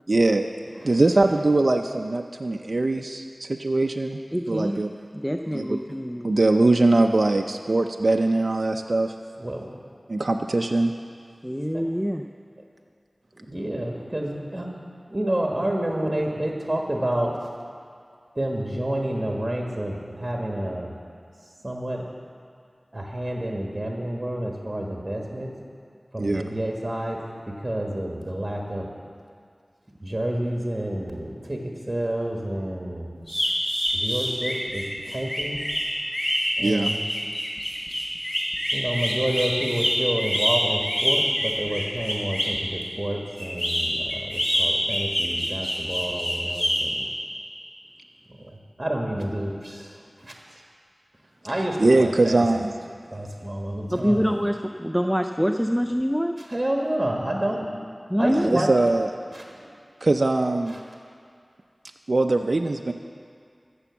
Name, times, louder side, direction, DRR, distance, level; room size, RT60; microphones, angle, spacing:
voice 1, 0.1-0.5 0.8-4.2 4.5-4.9 5.5-5.8 6.2-9.1 10.1-10.9 26.2-26.4 36.6-36.9 51.8-52.7 58.3-59.1 60.0-60.8 62.1-62.9, right 2 dB, 65° right, 3 dB, 0.5 m, -21 dB
voice 2, 4.3-4.9 5.1-6.3 11.4-12.2 54.0-56.3 58.1-58.7, equal, ahead, 5 dB, 0.4 m, -25 dB
voice 3, 13.3-14.7 15.1-17.3 18.3-20.9 21.6-22.1 22.9-25.5 26.1-27.2 27.5-28.9 30.0-33.1 33.9-35.6 36.6-37.0 38.7-47.1 48.3-48.5 48.8-50.3 51.4-52.6 53.1-54.3 56.4-57.7 58.2-58.7 59.3-59.4, right 1 dB, 30° right, 0 dB, 1.5 m, -29 dB
sound 1, 33.2-42.6 43.4-46.8, equal, 40° left, 3.6 m, -26 dB
14.5 x 7.1 x 7.1 m, 2.2 s
wide cardioid pair, 45°, 0 cm